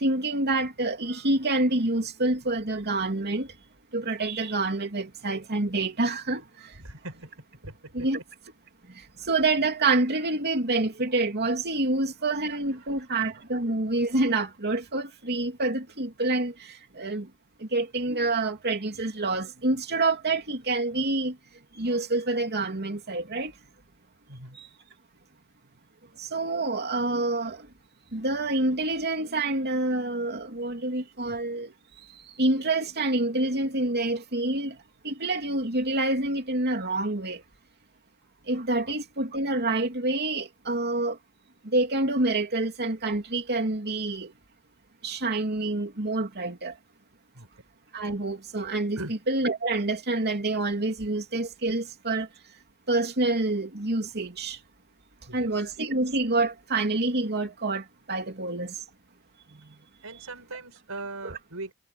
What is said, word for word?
thinking that uh, he can be useful for the government to protect the government websites and data. Yes, so that the country will be benefited. What's the use for him to hack the movies and upload for free for the people and uh, getting the producers loss? Instead of that, he can be useful for the government side, right? Mhm. So, uh, the intelligence and uh, what do we call interest and intelligence in their field, people are u- utilizing it in a wrong way. If that is put in a right way, uh, they can do miracles and country can be shining more brighter. Okay. I hope so. And these people never understand that they always use their skills for personal usage. And what's Yes. the use? He got finally he got caught by the police. And sometimes uh we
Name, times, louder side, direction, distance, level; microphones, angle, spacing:
voice 1, 0.0-3.5 3.9-6.4 7.9-8.2 9.3-16.5 17.0-17.3 17.6-21.3 21.7-23.5 26.2-27.6 28.1-31.7 32.4-34.7 35.0-37.4 38.5-41.2 41.6-44.3 45.0-46.7 47.9-49.0 49.3-52.3 52.9-54.6 55.3-58.7 61.2-61.3, right 2 dB, 50° right, 2.9 m, -27 dB
voice 2, 6.8-7.3 7.6-8.1 12.8-12.9 24.3-24.6 31.2-31.3 38.9-39.0 47.3-47.5 49.0-49.2 55.3-55.7 60.0-61.7, right 2 dB, 70° right, 8.0 m, -40 dB
head